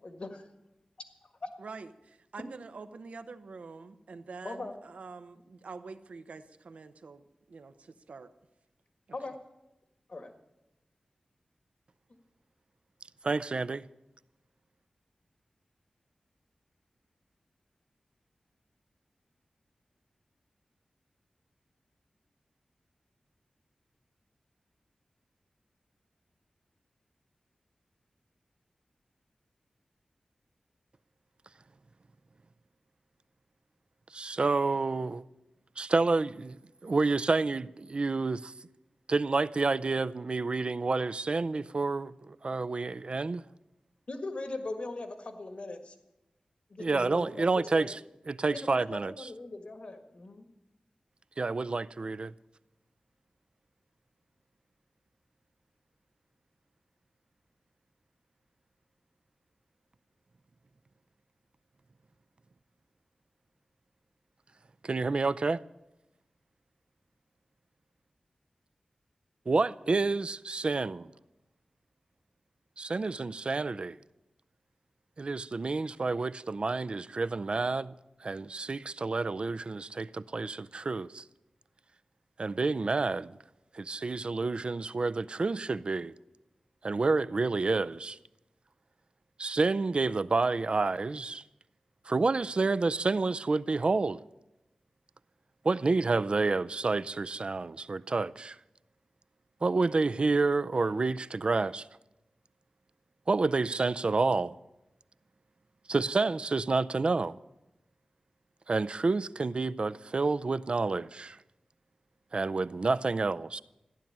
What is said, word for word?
Right. I'm going to open the other room, and then um, I'll wait for you guys to come in until, you know, to start. Okay. Okay. All right. Thanks, Andy. So, Stella, were you saying you you didn't like the idea of me reading What is Sin before uh, we end? You can read it, but we only have a couple of minutes. Yeah, it only it only takes it takes five minutes. Go ahead. Mm-hmm. Yeah, I would like to read it. Can you hear me okay? What is sin? Sin is insanity. It is the means by which the mind is driven mad and seeks to let illusions take the place of truth. And being mad, it sees illusions where the truth should be and where it really is. Sin gave the body eyes, for what is there the sinless would behold? What need have they of sights or sounds or touch? What would they hear or reach to grasp? What would they sense at all? To sense is not to know, and truth can be but filled with knowledge, and with nothing else.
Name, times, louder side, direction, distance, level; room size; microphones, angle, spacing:
voice 1, 1.6-8.3 9.3-9.4, right 4 dB, 85° right, 0.9 m, -46 dB
voice 2, 13.2-13.9 34.1-35.3 35.8-38.5 39.1-43.4 46.8-48.0 48.3-49.3 51.4-52.3 64.8-65.6 69.5-71.1 72.8-74.0 75.2-77.9 78.2-81.2 82.4-83.4 83.7-86.1 86.8-88.2 89.4-91.4 92.1-94.2 95.6-98.6 99.6-101.9 103.3-104.6 105.9-107.4 108.7-111.4 112.3-113.6, right 3 dB, 50° right, 0.5 m, -29 dB
voice 3, 44.1-45.9 46.7-47.9 48.5-50.4, left 2 dB, 55° left, 1.7 m, -40 dB
15.0 x 10.5 x 8.7 m
wide cardioid pair, 75°, 2 cm